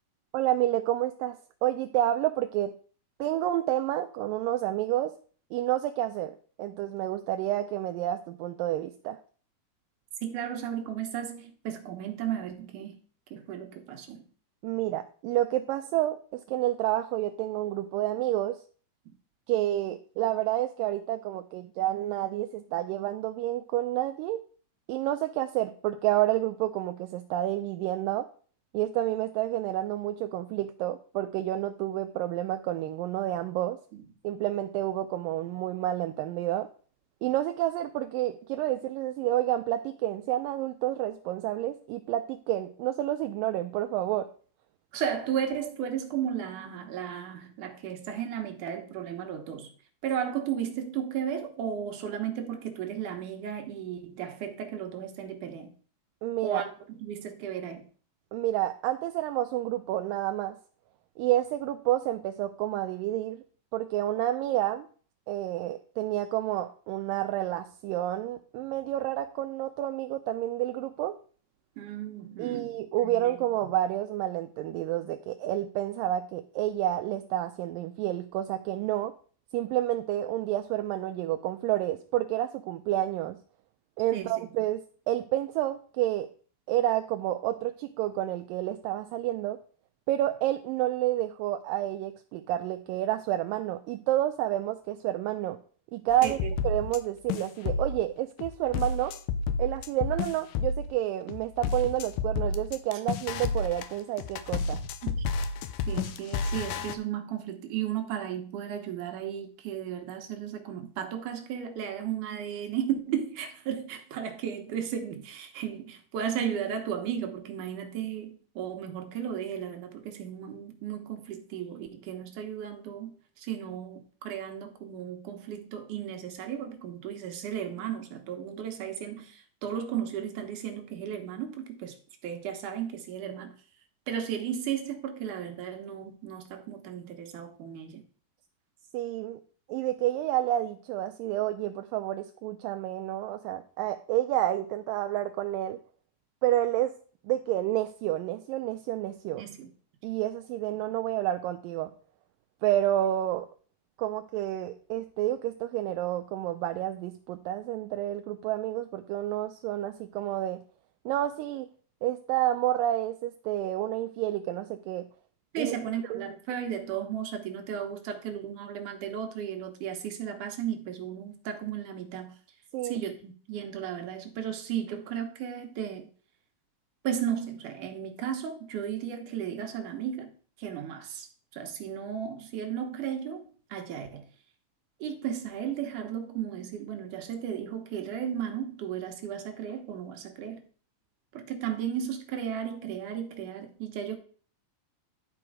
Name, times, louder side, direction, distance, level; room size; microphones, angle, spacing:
voice 1, 0.3-2.7 3.2-5.1 5.5-9.2 14.6-18.6 19.5-24.4 24.9-28.3 28.7-33.8 34.2-36.7 37.2-44.3 56.2-56.7 58.3-60.6 61.2-63.4 63.7-64.9 65.3-71.2 72.4-79.1 79.5-83.4 84.0-86.3 86.7-89.6 90.1-95.6 95.9-99.2 99.6-104.8 138.9-139.4 139.7-145.8 146.4-147.0 147.2-149.4 150.0-151.9 152.6-153.5 154.0-160.6 161.1-161.7 162.0-165.1 165.6-165.8 166.1-166.2 172.7-173.0, right 14 dB, 80° right, 2.1 m, -29 dB
voice 2, 10.2-13.0 13.3-14.3 33.9-34.0 44.9-49.7 50.0-55.7 56.4-57.9 71.8-73.5 84.1-84.5 96.2-96.5 105.0-105.2 105.9-132.0 132.2-133.6 134.1-138.0 149.4-149.7 165.5-172.4 172.8-176.1 177.0-181.3 181.5-183.4 183.7-184.3 185.0-190.7 191.3-194.2, right 9 dB, 65° right, 2.5 m, -35 dB
sound 1, 96.1-97.0 97.3-98.0 98.4-100.9 101.3-106.9, left 4 dB, 80° left, 2.0 m, -31 dB
11.5 x 4.6 x 4.9 m
omnidirectional pair, 4.2 m